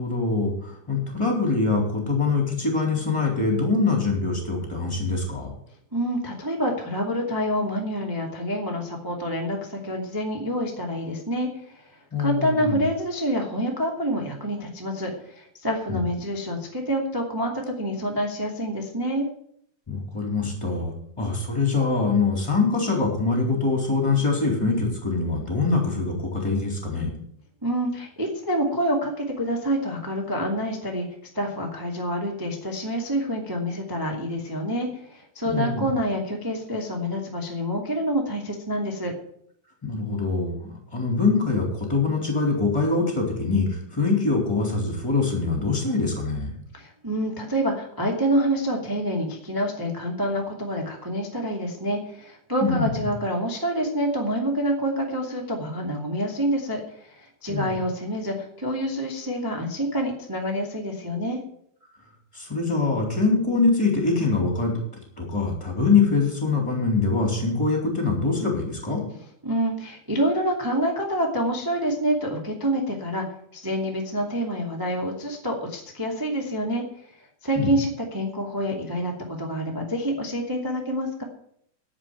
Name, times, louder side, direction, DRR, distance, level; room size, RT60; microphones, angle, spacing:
voice 1, 0.0-5.5 12.1-12.8 15.9-16.0 19.9-27.1 35.4-35.8 39.8-46.5 52.6-53.1 57.5-57.7 62.3-64.7 65.2-69.0 77.5-77.7, left 4 dB, 5° left, 1 dB, 3.2 m, -24 dB
voice 2, 5.9-19.3 27.6-31.0 31.3-39.1 46.7-61.4 69.4-73.2 73.5-76.8 77.4-81.2, equal, 10° right, 0 dB, 0.9 m, -27 dB
11.0 x 7.3 x 9.1 m, 0.68 s
omnidirectional pair, 5.1 m